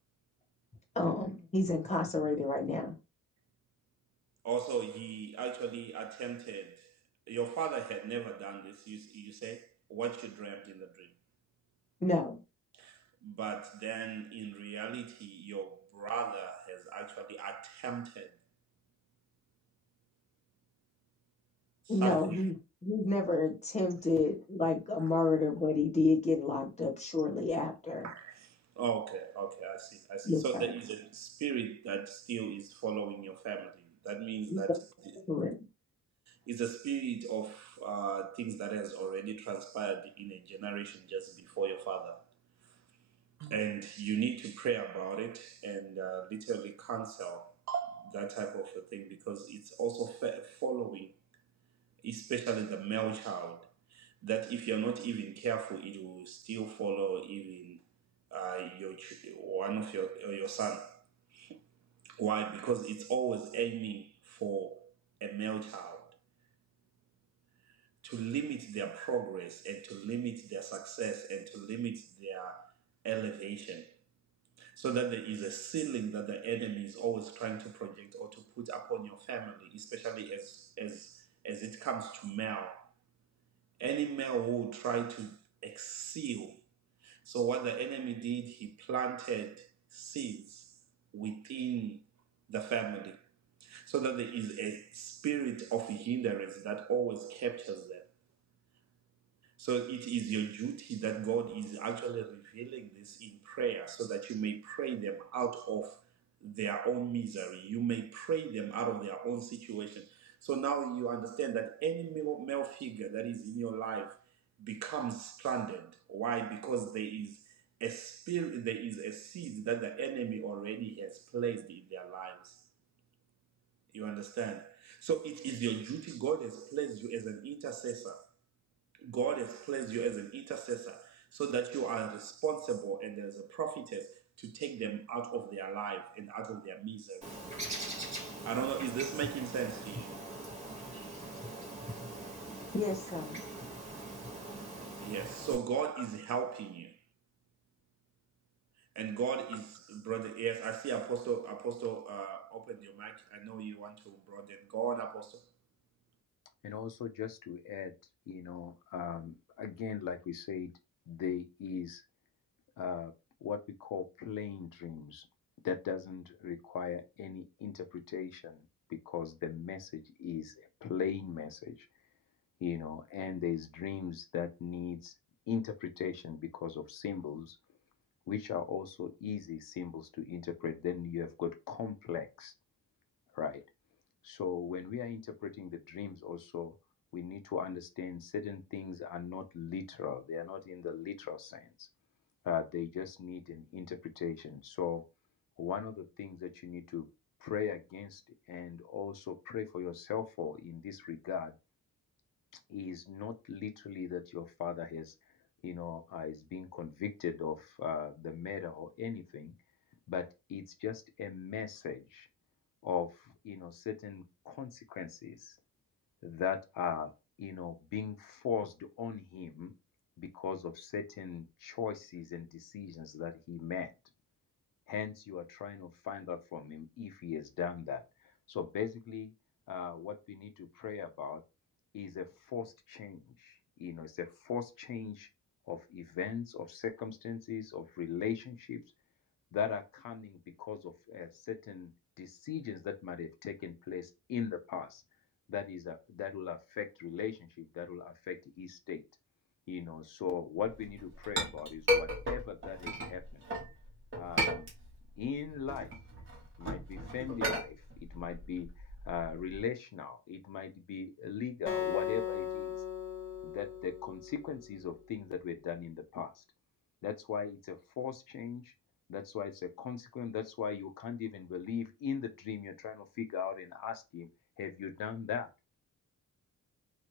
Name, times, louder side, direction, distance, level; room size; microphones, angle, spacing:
voice 1, 1.0-3.0 12.0-12.4 21.9-22.5 22.8-28.1 30.2-30.7 34.5-34.6 35.3-35.6 142.7-143.4, left 3 dB, 20° left, 0.8 m, -30 dB
voice 2, 4.4-6.9 7.3-11.1 12.8-18.3 22.0-22.4 25.0-25.1 28.0-34.8 36.5-42.2 43.4-51.1 52.0-57.8 58.3-61.0 61.3-61.6 62.0-64.9 65.2-66.2 68.0-72.7 73.0-73.9 74.6-82.9 83.8-86.6 87.0-90.7 91.1-92.0 92.5-93.2 93.6-98.1 99.6-106.0 106.4-114.2 114.6-117.4 117.8-122.6 123.9-128.3 129.0-137.3 138.4-140.2 145.0-147.0 149.0-155.4, right 8 dB, 55° right, 0.4 m, -37 dB
Bird, 137.2-145.5, right 1 dB, 20° right, 1.4 m, -42 dB
voice 3, 156.6-157.9 158.3-160.7 161.1-162.0 162.8-163.1 163.4-165.2 165.6-171.7 172.6-175.1 175.5-177.6 178.3-182.5 183.3-183.6 184.2-186.7 187.1-191.9 192.4-195.0 195.6-197.1 197.4-198.2 198.5-201.5 202.7-205.1 205.6-209.5 210.1-210.2 210.5-212.3 212.8-215.6 216.2-217.1 217.4-219.7 220.2-223.9 224.9-228.0 228.5-229.3 229.7-231.4 231.9-235.3 235.7-238.8 239.5-241.9 242.2-245.0 245.5-249.0 249.7-253.4 254.2-254.7 255.2-255.9 256.6-257.8 258.1-258.7 259.0-262.7 263.4-266.4 267.0-268.7 269.1-274.3 274.6-275.5, left 8 dB, 80° left, 0.6 m, -39 dB
Chink clink, 250.8-253.7 254.1-255.2 255.5-259.6, equal, 40° right, 1.1 m, -35 dB
Acoustic guitar, 261.7-264.9, left 10 dB, 40° left, 1.1 m, -38 dB
3.0 x 2.5 x 2.9 m
wide cardioid pair, 175°, 33 cm